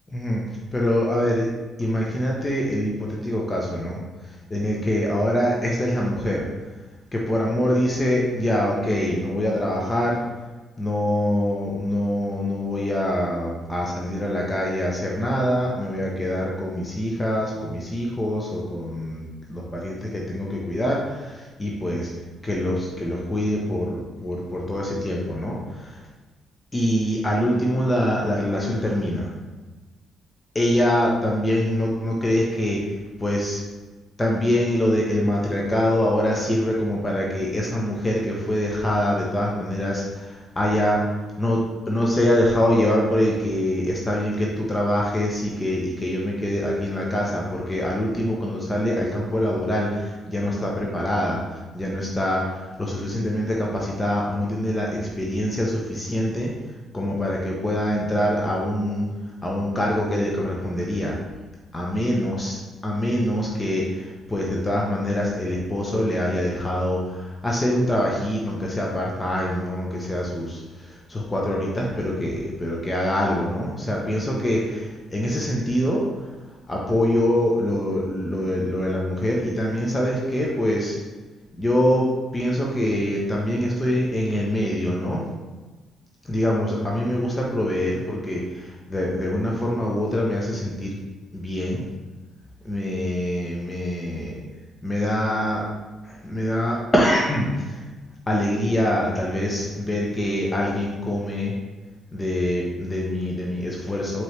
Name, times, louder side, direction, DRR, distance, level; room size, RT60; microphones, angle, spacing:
voice 1, 0.7-1.5 1.8-6.5 7.1-10.2 10.8-22.1 22.4-26.0 26.7-29.3 30.5-32.8 33.2-33.6 34.2-56.5 56.9-59.1 59.4-61.2 61.7-62.6 62.8-76.3 76.7-81.0 81.6-85.2 86.3-90.9 91.3-91.8 92.6-94.4 94.8-95.6 96.0-97.8 98.3-101.5 102.1-104.2, left 1 dB, 20° left, -3 dB, 0.7 m, -24 dB
4.4 x 3.0 x 3.2 m, 1.2 s
cardioid pair, 85°, 0 cm